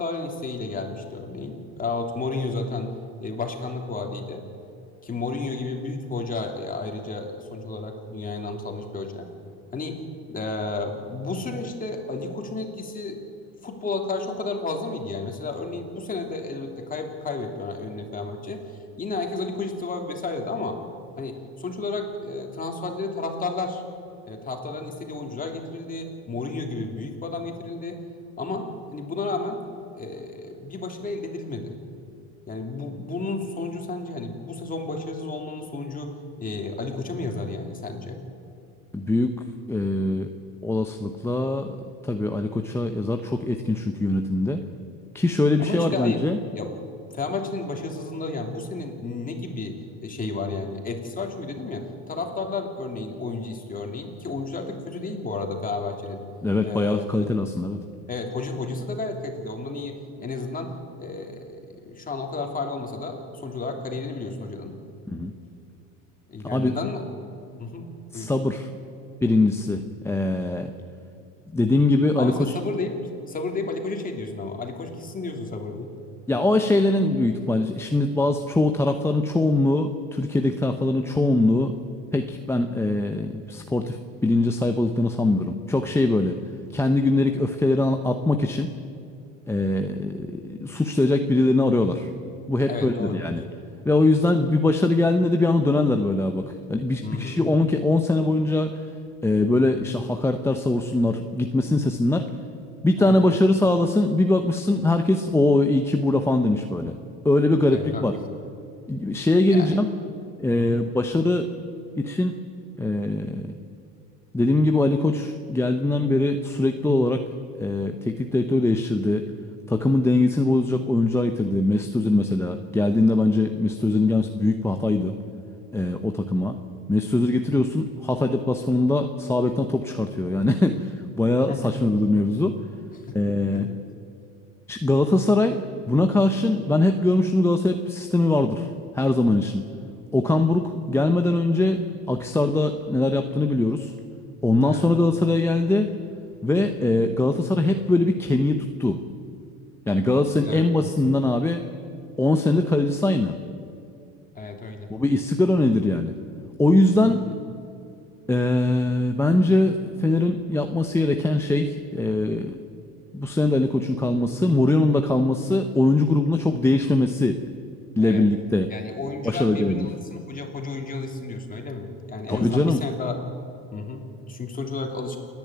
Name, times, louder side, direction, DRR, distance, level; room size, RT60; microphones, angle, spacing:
voice 1, 0.0-2.9 3.2-4.4 5.0-9.3 9.7-13.2 13.6-18.6 19.0-20.8 21.2-23.8 24.3-28.0 28.4-29.6 29.9-31.7 32.5-36.1 36.4-38.2 45.6-46.3 46.5-46.7 47.0-56.2 56.6-57.1 58.1-64.7 66.3-67.0 67.6-68.3 72.2-75.9 92.7-93.4 97.0-97.4 103.0-103.6 107.7-108.0 109.5-109.8 110.6-110.9 131.5-131.8 133.1-133.8 144.6-144.9 150.3-150.9 154.3-154.9 157.0-157.4 168.0-168.2 168.7-173.2 173.7-175.2, left 3 dB, 25° left, 3 dB, 3.1 m, -32 dB
voice 2, 38.9-39.4 39.7-40.3 40.6-41.8 42.0-44.6 45.1-46.4 56.4-57.8 65.1-65.3 66.5-66.7 68.1-68.7 69.2-70.7 71.5-72.5 76.3-81.7 82.1-86.4 86.7-88.7 89.5-92.1 92.5-93.4 93.8-98.8 99.2-102.3 102.8-106.9 107.2-108.2 108.9-109.9 110.4-111.4 112.0-112.3 112.8-113.5 114.3-117.2 117.6-119.2 119.7-125.2 125.7-126.6 126.9-132.6 133.1-133.7 134.7-135.6 135.9-138.7 138.9-139.7 140.1-143.9 144.4-145.9 146.4-149.0 149.9-151.6 152.2-153.4 154.9-156.1 156.6-157.2 158.3-162.6 163.1-167.4 168.0-168.7 169.2-169.9 172.3-172.8, left 2 dB, 5° left, 5 dB, 0.9 m, -22 dB
29.0 x 10.5 x 9.0 m, 2.6 s
supercardioid pair, 120°, 36 cm